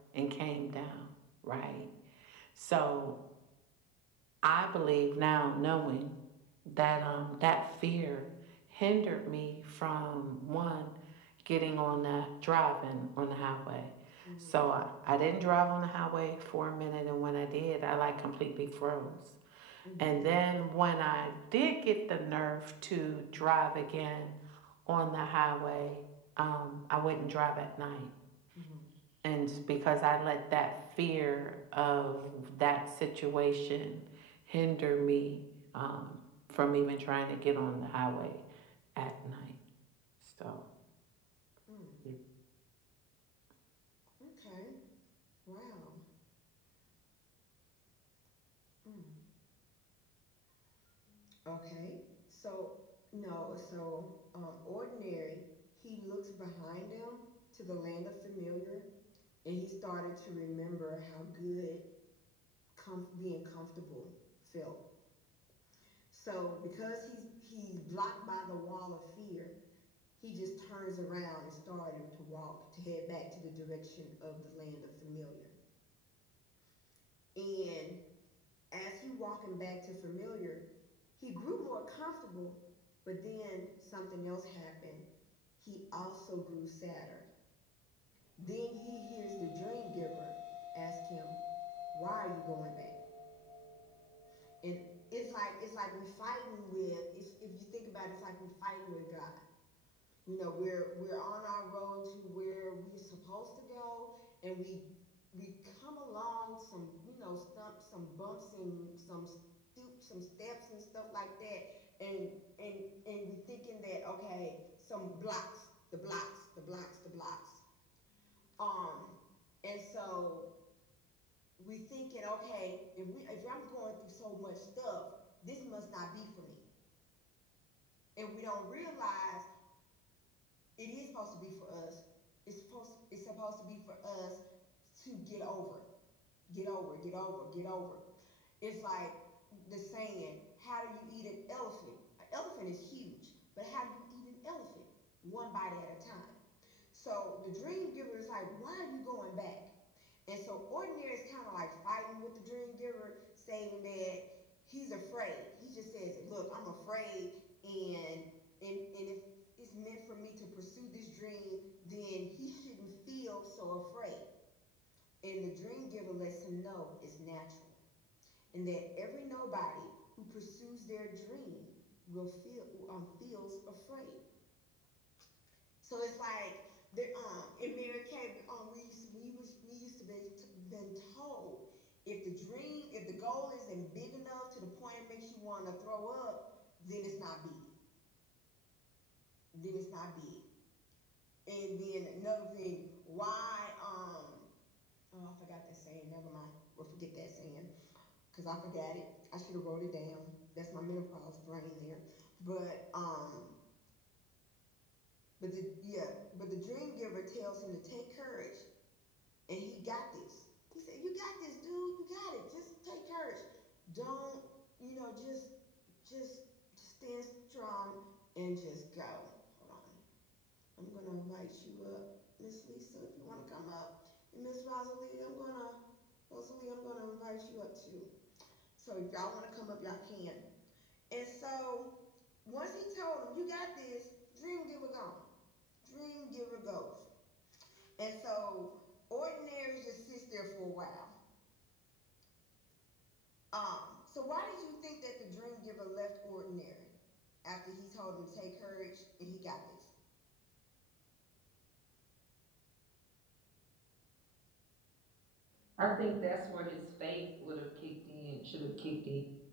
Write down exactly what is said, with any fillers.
and came down, right? So I believe now, knowing that um, that fear hindered me from, one, getting on that, driving on the highway. Mm-hmm. So I, I didn't drive on the highway for a minute, and when I did, I like completely froze. Mm-hmm. And then when I did get the nerve to drive again on the highway, um, I wouldn't drive at night. Mm-hmm. And because I let that fear of that situation hinder me um, from even trying to get on the highway at night. So. Mm. Okay. Wow. Mm. Okay. So, no, so um, ordinary, he looks behind him to the land of familiar, and he started to remember how good com- being comfortable felt. So because he's he's blocked by the wall of fear, he just turns around and started to walk, to head back to the direction of the land of familiar. And as he walking back to familiar, he grew more comfortable, but then something else happened. He also grew sadder. Then he hears the dream giver ask him, why are you going back? And it's like it's like we're fighting with, if, if you think about it, it's like we're fighting with God. You know, we're we're on our road to where we're supposed to go, and we we come along some, you know, stumps, some bumps and some stoops, some steps and stuff like that, and and and we're thinking that, okay, some blocks, the blocks, the blocks, the blocks. Um, and so we thinking, okay, if we if I'm going through so much stuff, this must not be for me. And we don't realize it is supposed to be for us. It's supposed it's supposed to be for us to get over. Get over, get over, get over. It's like the saying, how do you eat an elephant? An elephant is huge, but how do you eat an elephant? One bite at a time. So the dream giver is like, why are you going back? And so ordinary is kind of like fighting with the dream giver, saying that he's afraid. He just says, look, I'm afraid, and and, and if it's meant for me to pursue this dream, then he shouldn't feel so afraid. And the dream giver lets him know it's natural, and that every nobody who pursues their dream will feel um, feels afraid. So it's like, there, um, in Mary Kay, um, we used, we was we used to be been told, if the dream, if the goal isn't big enough to the point it makes you want to throw up, then it's not big. Then it's not big. And then another thing, why? Um, oh, I forgot that saying. Never mind. We'll forget that saying, because I forgot it. I should have wrote it down. That's my menopause brain there. But um. But the, yeah, but the dream giver tells him to take courage, and he got this. He said, you got this, dude, you got it. Just take courage. Don't, you know, just, just stand strong and just go. Hold on. I'm going to invite you up, Miss Lisa, if you want to come up. And Miss Rosalie, I'm going to, Rosalie, I'm going to invite you up too. So if y'all want to come up, y'all can. And so once he told him, you got this, dream giver gone. Dream giver goes. And so ordinary just sits there for a while. Um, so why did you think that the dream giver left ordinary after he told him to take courage and he got this? I think that's where his faith would have kicked in, should have kicked in,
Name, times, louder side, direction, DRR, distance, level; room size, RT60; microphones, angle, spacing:
voice 1, 0.1-1.1 1.4-1.9 2.2-3.2 4.4-6.1 6.7-19.2 19.5-26.0 26.4-28.1 29.2-35.4 35.7-36.2 36.5-38.7 39.0-39.5 40.4-40.6 42.0-42.2, right 8 dB, 85° right, 8 dB, 0.4 m, -34 dB
voice 2, 14.2-14.6 19.8-20.2 28.5-28.9 41.7-42.0 44.2-44.8 45.5-46.0 48.8-49.2 51.1-52.0 52.3-52.7 53.1-55.4 55.8-57.2 57.5-58.9 59.4-61.8 62.8-64.1 64.4-64.8 65.7-69.5 70.2-75.6 77.4-78.0 78.7-80.6 81.2-82.6 83.1-85.0 85.6-87.2 88.4-90.4 90.7-91.4 91.9-92.9 94.3-99.4 100.3-104.8 105.3-109.4 109.8-112.3 112.6-117.6 118.1-119.2 119.6-120.5 121.6-125.1 125.4-126.5 128.2-129.4 130.8-132.0 132.5-134.4 135.0-135.9 136.5-139.1 139.5-143.3 143.6-144.9 145.2-146.3 146.6-149.6 150.0-154.4 154.7-158.2 158.6-159.2 159.6-164.3 165.2-167.7 168.2-169.9 170.2-171.7 172.1-174.2 175.8-186.4 186.8-187.7 189.5-190.4 191.5-194.5 195.1-198.1 198.3-203.5 205.4-208.6 209.5-210.5 210.7-214.4 214.8-215.5 216.0-216.4 216.7-218.0 218.4-219.3 219.6-220.0 220.8-222.0 222.4-225.8 226.3-228.1 228.4-230.4 230.8-231.9 232.5-235.2 235.8-237.0 237.5-238.8 239.1-241.2 243.5-246.9 247.4-249.9, equal, 15° left, 2 dB, 0.5 m, -46 dB
sound 1, 88.4-97.0, left 9 dB, 5° right, 1.2 m, -49 dB
voice 3, 255.8-259.2, right 3 dB, 40° right, -2 dB, 1.1 m, -39 dB
6.7 x 2.9 x 2.6 m, 0.98 s
cardioid pair, 155°, 20 cm